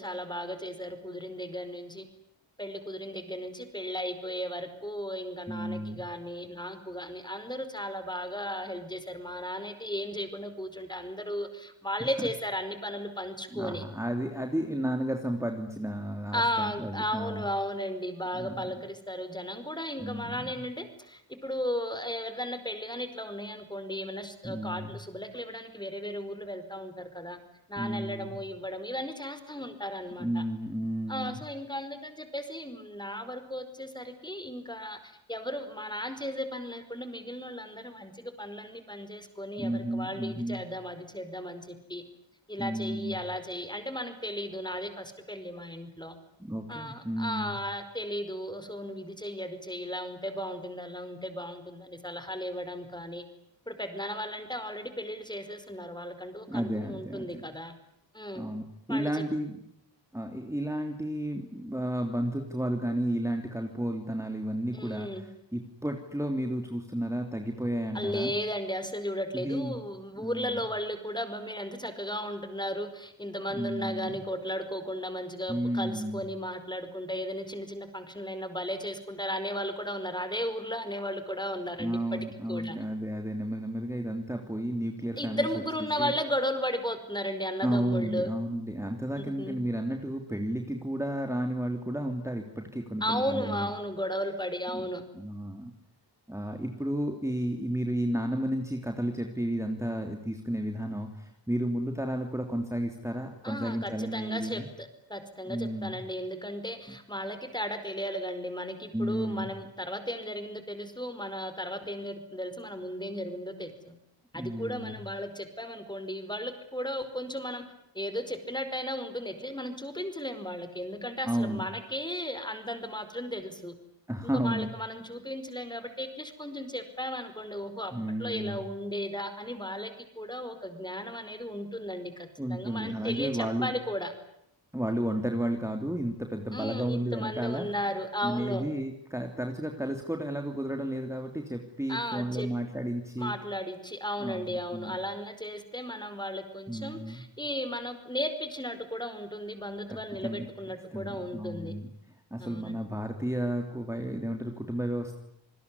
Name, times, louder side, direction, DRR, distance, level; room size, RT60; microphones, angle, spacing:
voice 1, 0.0-2.1 2.6-13.8 16.3-27.4 27.7-30.4 31.1-42.0 42.5-46.2 46.7-53.2 53.7-57.8 58.1-58.5 58.9-59.2 64.7-65.3 67.9-82.8 85.2-88.3 89.2-89.6 93.0-95.0 103.4-113.9 114.3-117.6 117.9-123.7 124.4-127.9 128.2-134.1 136.5-138.7 141.9-142.5 143.2-151.7 152.4-152.8, equal, 10° left, 10 dB, 4.8 m, -35 dB
voice 2, 5.5-6.0 13.5-17.4 18.3-18.7 20.0-20.6 24.4-25.0 27.8-28.3 30.2-31.4 39.6-40.6 42.6-43.2 46.4-47.6 56.5-57.5 58.3-59.6 60.1-68.3 69.3-69.8 70.1-70.6 73.5-74.2 75.5-76.2 81.8-85.5 86.0-86.1 87.6-93.7 94.7-94.9 95.1-95.7 96.3-104.7 105.4-106.0 108.9-109.5 114.3-115.0 121.2-121.6 124.1-124.7 127.9-128.6 132.4-133.7 134.7-143.3 144.2-145.0 146.7-147.2 149.9-150.5 150.9-155.1, right 1 dB, 5° right, 3 dB, 3.2 m, -32 dB
27.5 x 20.5 x 9.8 m, 0.75 s
wide cardioid pair, 75°, 45 cm